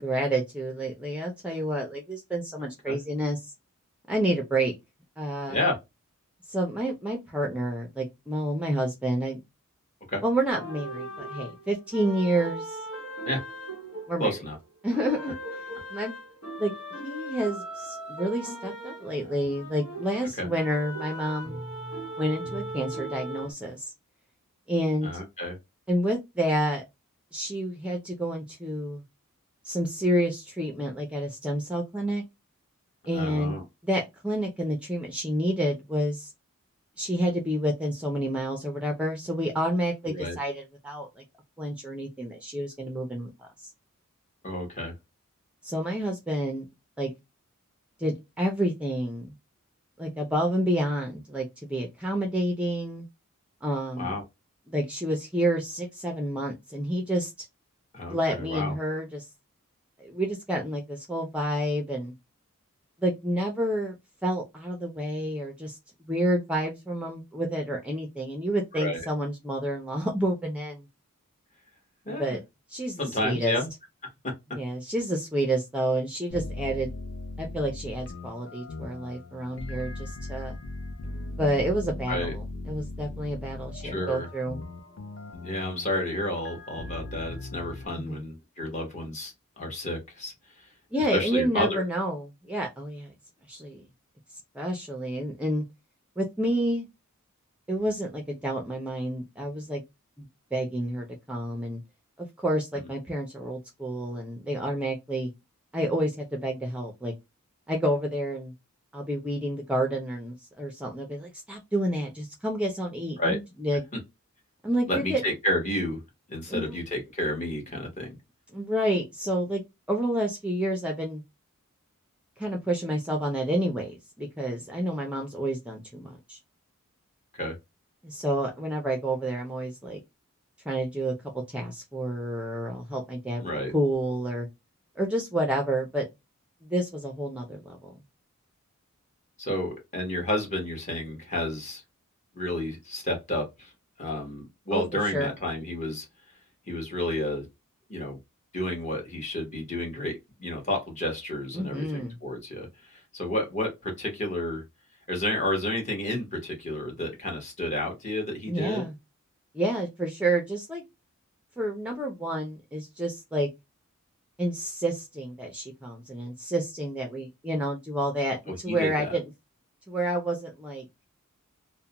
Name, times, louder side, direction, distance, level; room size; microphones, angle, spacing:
voice 1, 0.0-3.5 4.1-4.7 5.2-5.6 6.5-9.4 10.2-12.8 14.1-14.3 14.8-15.3 15.9-16.2 16.6-16.7 17.0-21.6 22.2-23.9 24.7-25.2 25.9-26.8 27.3-29.0 29.6-32.2 33.1-33.6 33.8-36.3 37.0-41.2 41.6-43.3 43.6-43.7 45.6-46.7 47.0-47.1 48.0-49.3 50.0-53.1 53.6-54.1 54.7-57.5 58.1-59.3 60.0-62.1 63.0-63.9 64.2-65.8 66.1-70.9 72.1-72.4 72.7-73.5 74.5-77.0 77.4-80.6 81.4-84.6 87.9-88.2 90.9-93.1 93.5-93.9 94.5-95.6 96.2-96.9 97.7-99.8 100.2-100.3 100.5-101.8 102.2-105.3 105.7-107.1 107.7-108.5 108.9-113.8 114.6-115.2 116.5-116.8 118.5-119.6 119.9-121.2 122.4-126.4 128.0-130.0 130.7-133.4 133.7-134.5 135.0-136.1 136.6-137.9 144.7-144.8 145.1-145.3 151.5-152.2 158.5-158.9 159.5-160.8 161.6-163.5 164.4-168.4 168.6-169.2 169.9-170.9, right 1 dB, 5° right, 0.4 m, -29 dB
sound 1, 10.5-14.6 14.9-23.5, right 1 dB, 75° left, 1.2 m, -38 dB
voice 2, 14.2-14.6 20.4-20.5 25.0-25.6 33.1-33.6 40.0-40.4 44.4-44.9 54.0-54.2 57.9-58.7 68.7-69.1 72.0-72.4 73.0-73.7 74.2-74.3 82.1-82.3 83.8-84.3 85.4-90.7 91.1-91.8 113.2-113.4 114.9-116.0 116.3-118.1 127.3-127.5 133.4-133.7 139.4-141.8 142.3-143.7 144.0-146.1 146.7-147.5 147.9-148.2 148.5-150.1 150.4-154.6 155.1-158.8 168.7-169.2, left 1 dB, 30° left, 1.0 m, -31 dB
sound 2, 76.3-87.9, left 2 dB, 55° left, 0.5 m, -38 dB
2.4 x 2.1 x 2.8 m
head